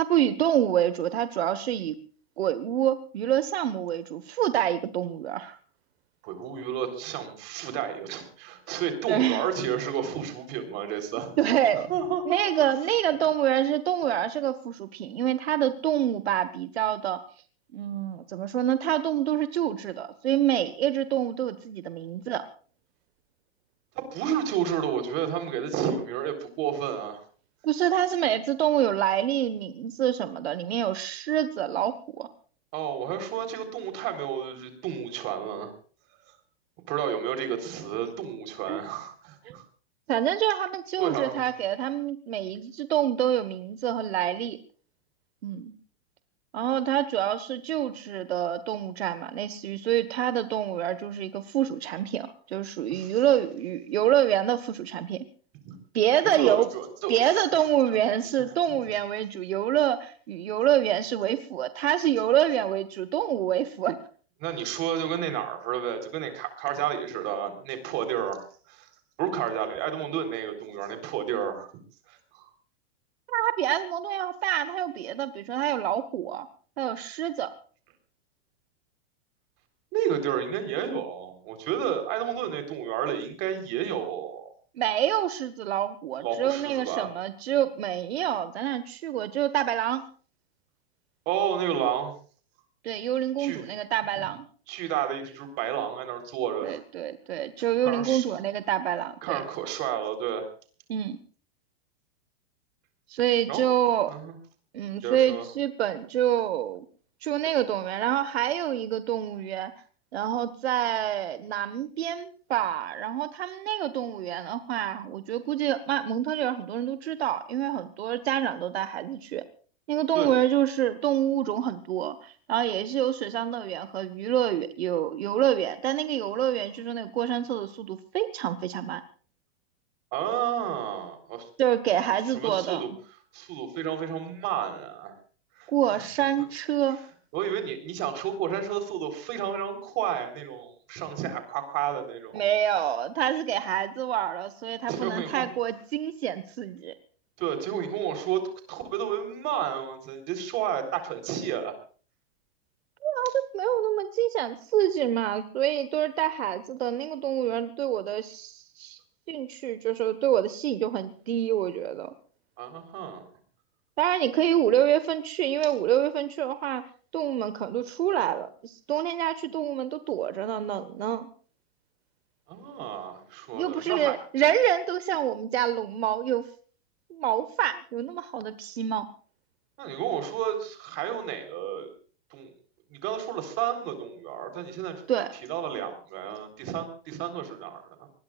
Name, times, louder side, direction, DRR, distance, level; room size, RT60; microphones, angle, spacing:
voice 1, 0.0-2.0 2.4-5.6 9.1-9.4 11.4-11.9 12.2-17.2 17.7-22.4 27.6-32.3 38.7-38.8 39.5-39.6 40.1-44.6 45.4-45.7 46.5-55.2 55.9-56.7 57.1-64.0 73.3-76.5 76.8-77.5 84.8-90.0 92.8-94.4 96.6-99.4 100.9-101.2 103.1-104.1 104.7-106.8 107.2-109.7 110.1-119.4 119.9-129.0 131.6-132.8 135.7-137.0 142.3-146.9 153.0-159.0 159.3-162.1 164.0-166.8 167.1-171.3 173.5-176.4 177.1-179.0 185.1-185.3, right 11 dB, 80° right, 12 dB, 1.5 m, -27 dB
voice 2, 6.2-11.3 11.9-12.4 24.1-27.2 32.7-35.7 36.9-39.6 41.0-41.4 52.9-53.1 55.6-55.7 56.2-57.2 64.4-68.9 69.2-71.7 72.1-72.5 79.9-84.5 86.2-87.1 91.3-92.1 93.4-93.7 94.2-94.3 94.7-96.8 97.8-98.4 99.2-100.5 103.5-103.6 104.1-104.4 105.0-105.4 120.1-120.3 130.1-131.5 132.3-132.9 133.3-135.1 135.5-136.0 137.3-142.5 144.9-145.5 147.4-148.4 148.7-151.7 162.6-163.2 172.5-174.2 179.8-181.9 182.3-182.5 182.9-185.0 185.5-188.1, right 9 dB, 35° right, 6 dB, 4.0 m, -31 dB
25.0 x 20.5 x 2.5 m, 0.42 s
supercardioid pair, 165°, 31 cm